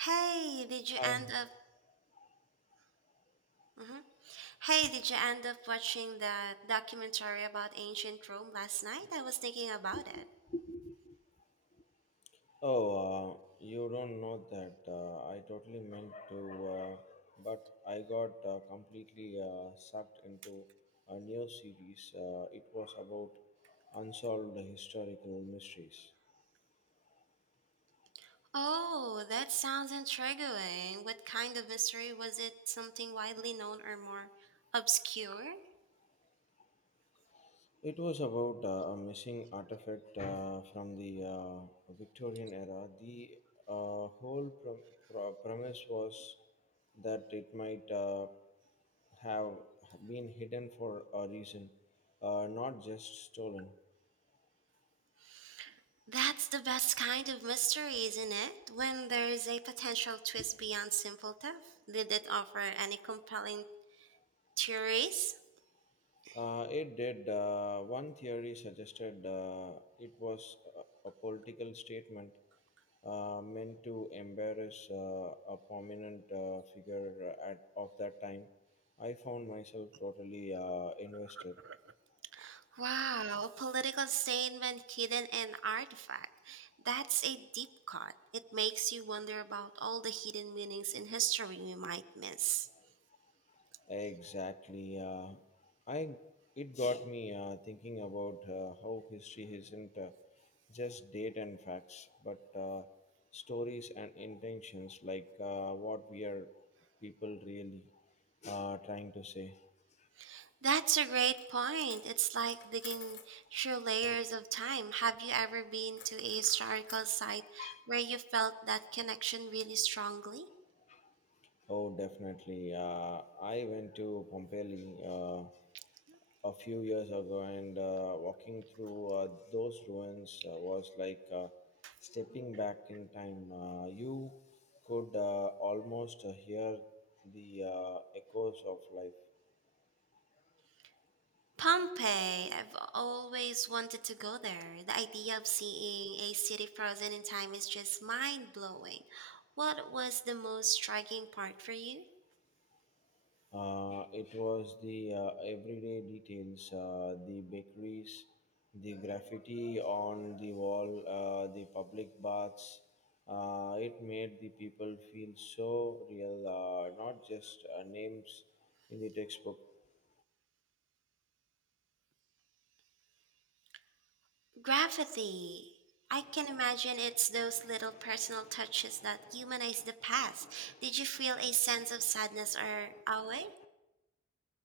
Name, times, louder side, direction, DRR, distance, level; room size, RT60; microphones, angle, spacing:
voice 1, 0.0-1.5 3.8-10.2 28.1-34.3 34.7-35.6 55.2-55.7 56.1-61.6 61.9-63.6 64.0-64.1 64.6-65.3 66.2-66.4 81.4-81.8 82.3-88.1 88.5-92.7 110.2-120.5 126.1-126.2 131.8-131.9 141.6-152.0 174.5-175.7 176.1-183.5, right 7 dB, 85° right, 15 dB, 1.2 m, -36 dB
voice 2, 9.9-11.2 12.6-17.6 17.8-20.6 21.1-23.3 23.9-26.1 37.8-43.4 43.7-44.8 45.1-46.3 47.0-48.3 49.2-49.6 49.9-51.7 52.2-53.7 66.3-70.8 71.2-72.3 73.0-78.5 79.0-81.5 93.9-95.4 95.9-96.2 96.6-100.1 100.7-102.8 103.3-106.5 107.0-107.8 108.4-109.5 114.0-114.1 117.6-117.8 121.7-125.5 126.4-131.5 132.0-134.3 134.9-136.8 137.2-138.0 138.3-139.1 153.5-158.2 158.7-162.8 163.3-168.4 168.9-169.6 178.0-178.3 182.8-183.0, left 2 dB, 35° left, 14 dB, 1.1 m, -41 dB
Coin (dropping), 111.2-111.5 111.8-113.3 116.0-117.1, left 9 dB, 65° left, 3.5 m, -51 dB
27.0 x 20.0 x 7.8 m, 0.98 s
head